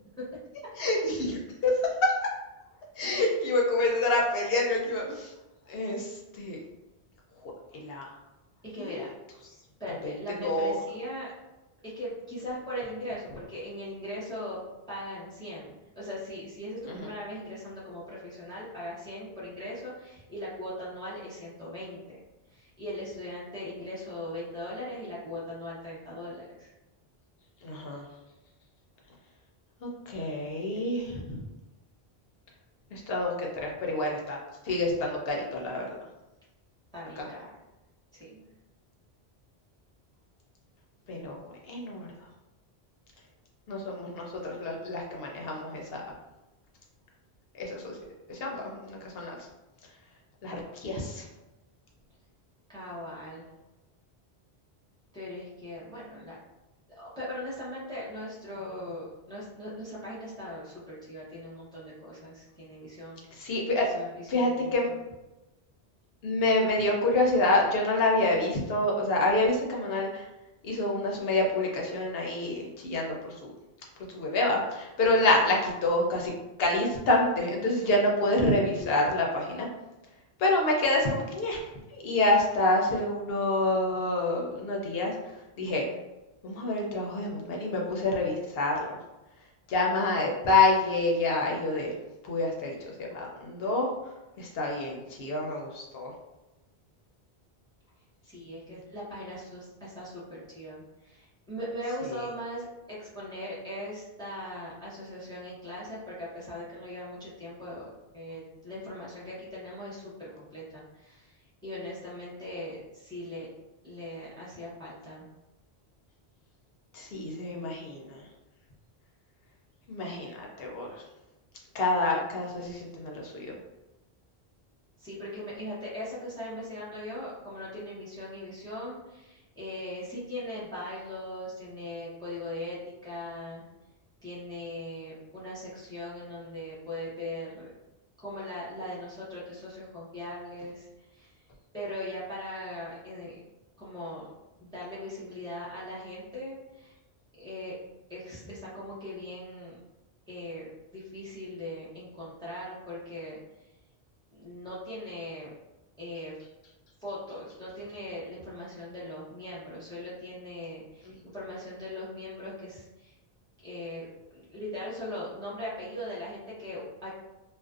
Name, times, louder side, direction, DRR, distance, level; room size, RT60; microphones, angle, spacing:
voice 1, 0.8-2.1 3.0-5.3 5.7-6.6 7.4-8.1 8.7-9.1 10.0-10.1 10.4-10.7 16.9-17.1 27.6-28.0 29.8-31.4 32.9-34.4 34.6-36.0 37.2-37.3 41.1-42.1 43.7-46.0 47.5-48.0 48.3-49.5 50.4-51.3 63.4-63.8 64.3-64.9 66.2-70.2 70.6-73.5 74.1-76.3 76.6-79.7 80.4-85.1 85.6-85.8 86.4-89.0 89.7-91.9 92.2-93.9 94.4-96.1 102.0-102.2 116.9-118.3 119.9-121.0 121.7-123.6, left 2 dB, 70° left, -1 dB, 0.8 m, -27 dB
voice 2, 8.6-9.1 9.8-11.3 11.8-14.6 14.9-22.0 22.5-26.7 36.9-37.5 38.1-38.4 52.7-53.4 55.1-56.4 56.9-64.8 98.3-107.9 108.1-113.5 113.8-115.3 125.0-132.8 133.0-133.7 134.2-137.7 138.2-141.3 141.7-143.4 143.8-144.3 144.6-147.0 147.4-147.8 148.1-149.8 150.3-153.4 154.3-155.5 156.0-156.4 157.0-163.1 163.6-164.1 164.3-167.1, left 1 dB, 5° left, -8 dB, 0.6 m, -39 dB
2.5 x 2.1 x 2.3 m, 1.0 s
omnidirectional pair, 1.1 m